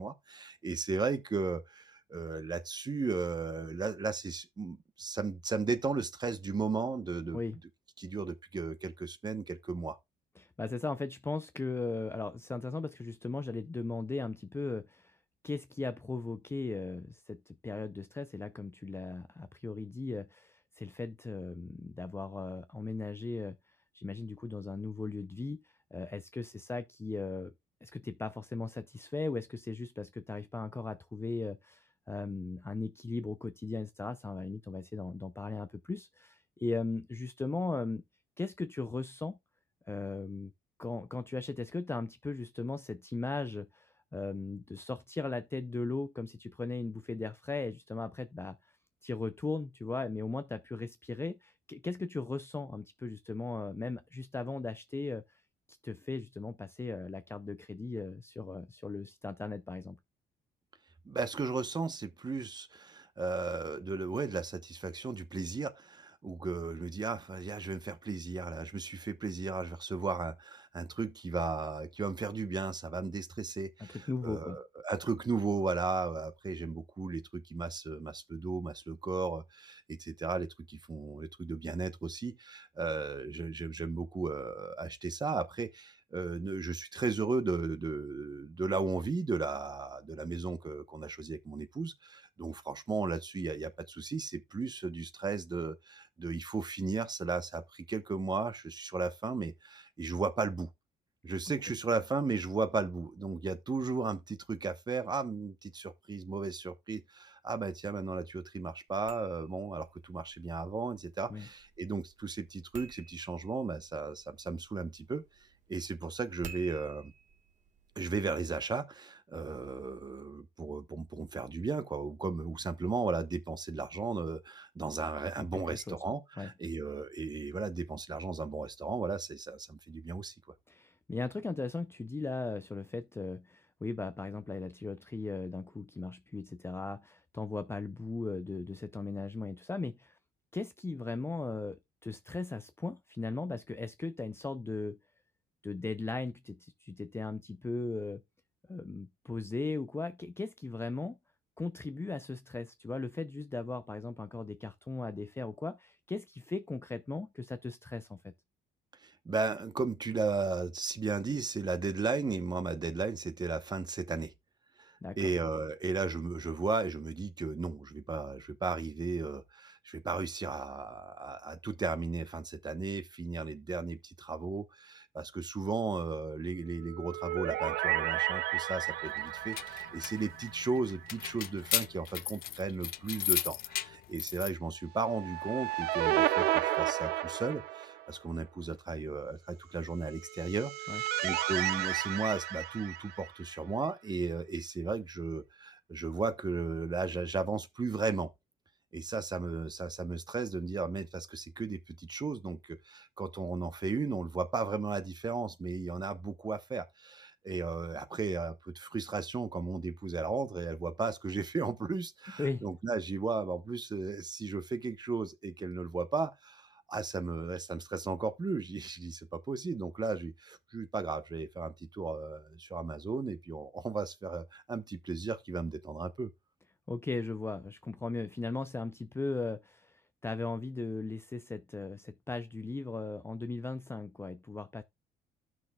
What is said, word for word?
moi et c'est vrai que, heu, là-dessus, heu, là là, c'est s mmh, ça me ça me détend le stress du moment de de Oui. de qui dure depuis que quelques semaines, quelques mois. Bah, c'est ça, en fait, je pense que, heu alors c'est intéressant parce que justement, j'allais te demander un petit peu, heu, qu'est-ce qui a provoqué, heu, cette période de stress? Et là, comme tu l'as a priori dit, heu, c'est le fait, hem, d'avoir, heu, emménagé, heu, j'imagine du coup dans un nouveau lieu de vie. Heu, est-ce que c'est ça qui, heu est-ce que tu es pas forcément satisfait ou est-ce que c'est juste parce que tu arrives pas encore à trouver, heu, hem, un équilibre au quotidien et cetera? Ça, à la limite, on va essayer d'en d'en parler un peu plus et hem, justement, hem, qu'est-ce que tu ressens, hem, quand quand tu achètes? Est-ce que tu as un petit peu justement cette image, hem, de sortir la tête de l'eau comme si tu prenais une bouffée d'air frais et justement après, bah, tu y retournes, tu vois? Mais au moins tu as pu respirer. Qu'est qu'est-ce que tu ressens un petit peu justement, heu, même juste avant d'acheter, heu, qui te fait justement passer, heu, la carte de crédit, heu, sur, heu, sur le site internet, par exemple? Bah, ce que je ressens, c'est plus, heu, de le ouais, de la satisfaction, du plaisir ou que je me dis: «Ah, enfin, ah, je vais me faire plaisir là, je me suis fait plaisir, ah, je vais recevoir un un truc qui va qui va me faire du bien, ça va me déstresser». Un truc nouveau, Heu, quoi. un truc nouveau, voilà, heu, après j'aime beaucoup les trucs qui massent, heu, massent le dos, massent le corps, heu et cetera, les trucs qui font les trucs de bien-être aussi. Heu, je j'aime j'aime beaucoup, heu, acheter ça. Après, heu, ne je suis très heureux de de de là où on vit, de la de la maison que qu'on a choisie avec mon épouse. Donc franchement, là-dessus, il y a il y a pas de souci. C'est plus du stress de de: «Il faut finir». Ça là, ça a pris quelques mois, je suis sur la fin, mais et je vois pas le bout. Je sais que je OK. suis sur la fin, mais je vois pas le bout. Donc il y a toujours un petit truc à faire. Ah, une petite surprise, mauvaise surprise. Ah bah tiens, maintenant la tuyauterie marche pas, heu, bon, alors que tout marchait bien avant et cetera Oui. et donc tous ces petits trucs, ces petits changements, bah, ça ça ça me saoule un petit peu et c'est pour ça que je vais, heu, je vais vers les achats, heu, pour, pour pour me faire du bien, quoi, ou comme ou simplement, voilà, dépenser de l'argent, heu, dans un ré un Dans bon quelque chose. restaurant Ouais. et heu et et voilà, dépenser l'argent dans un bon restaurant, voilà, c'est ça ça me fait du bien aussi, quoi. Mais il y a un truc intéressant que tu dis là, heu, sur le fait, heu, oui, bah, par exemple, là, la tuyauterie, heu, d'un coup qui marche plus et cetera. Tu en vois pas le bout, heu, de de cet emménagement et tout ça. Mais qu'est-ce qui vraiment, heu, te stresse à ce point finalement? Parce que est-ce que tu as une sorte de de deadline que tu t'é tu t'étais un petit peu, heu, hem, posé ou quoi? Qu'est qu'est-ce qui vraiment contribue à ce stress? Tu vois? Le fait juste d'avoir, par exemple, encore des cartons à défaire ou quoi, qu'est-ce qui fait concrètement que ça te stresse en fait? Ben, comme tu l'as si bien dit, c'est la deadline et moi, ma deadline, c'était la fin de cette année D'accord. et heu et là, je me je vois et je me dis que non, je vais pas je vais pas arriver, heu, je vais pas réussir à à à tout terminer fin de cette année, finir les derniers petits travaux parce que souvent, heu, les les les gros travaux, la peinture, le machin, tout ça, ça peut être vite fait et c'est les petites choses les petites choses de fin qui, en fin de compte, prennent le plus de temps et c'est vrai que je m'en suis pas rendu compte et que le fait que je fasse ça tout seul, parce que mon épouse, elle travaille, heu, elle travaille toute la journée à l'extérieur, Ouais. donc heu, c'est moi, bah, tout tout porte sur moi et heu et c'est vrai que je je vois que là, j'a j'avance plus vraiment et ça, ça me ça ça me stresse de me dire: «Mais» parce que c'est que des petites choses donc heu, quand on en fait une, on ne voit pas vraiment la différence, mais il y en a beaucoup à faire et heu, après un peu de frustration quand mon épouse, elle rentre et elle voit pas ce que j'ai fait en plus, Oui. donc là, j'y vois, bah, en plus, heu, si je fais quelque chose et qu'elle ne le voit pas, ah ça me ouais, ça me stresse encore plus. Je dis je dis: «C'est pas possible», donc là, je lui je lui dis: «Pas grave, je vais faire un petit tour, heu, sur Amazon et puis on on va se faire, heu, un petit plaisir qui va me détendre un peu». OK, je vois, je comprends mieux. Finalement, c'est un petit peu, heu, tu avais envie de laisser cette, heu, cette page du livre, heu, en deux mille vingt-cinq quoi et de pouvoir pas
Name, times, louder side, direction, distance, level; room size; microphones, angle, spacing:
voice 1, 0.0-7.4 8.0-10.0 61.0-100.7 101.2-115.3 115.7-117.1 118.0-130.3 159.0-164.3 164.8-198.3 198.9-226.3, right 4 dB, 25° right, 1.0 m, -35 dB
voice 2, 10.4-15.2 15.4-23.6 23.9-25.6 25.9-27.5 27.8-38.0 38.4-39.4 39.9-40.5 40.8-48.6 49.0-55.2 55.8-60.0 73.8-74.6 111.3-111.5 125.4-126.0 126.4-126.5 130.7-140.1 140.5-145.0 145.6-148.2 148.7-151.2 151.6-158.3 165.0-165.3 190.9-191.0 212.4-212.7 226.9-234.8, left 3 dB, 15° left, 0.5 m, -38 dB
sound 1, 108.9-118.7, right 6 dB, 45° right, 1.5 m, -54 dB
sound 2, 176.8-181.1 181.4-181.5 185.0-188.1 190.2-193.6, right 16 dB, 75° right, 0.4 m, -32 dB
sound 3, 179.2-184.5, left 14 dB, 60° left, 0.5 m, -35 dB
14.0 x 6.1 x 2.3 m
cardioid pair, 110°, 17 cm